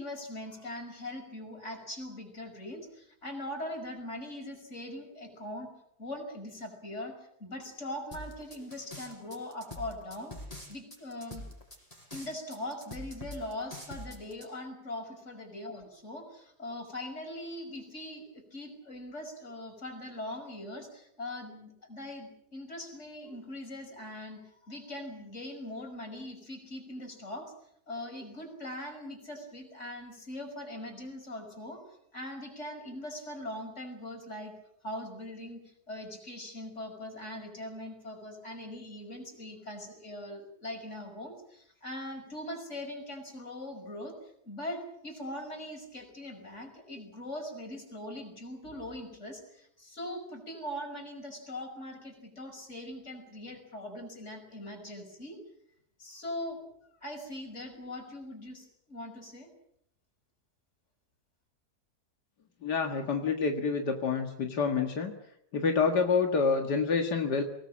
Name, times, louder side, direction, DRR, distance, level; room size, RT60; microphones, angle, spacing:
voice 1, 0.0-5.7 6.0-10.3 10.7-11.4 12.1-27.5 27.9-34.5 34.8-55.4 56.0-56.6 57.0-59.5, left 1 dB, 45° left, 4 dB, 6.1 m, -41 dB
sound 1, 8.1-14.5, left 1 dB, 20° left, 7.1 m, -44 dB
voice 2, 62.6-65.1 65.5-67.4, left 5 dB, 85° left, 3 dB, 2.5 m, -27 dB
25.0 x 19.5 x 7.6 m, 0.73 s
omnidirectional pair, 1.7 m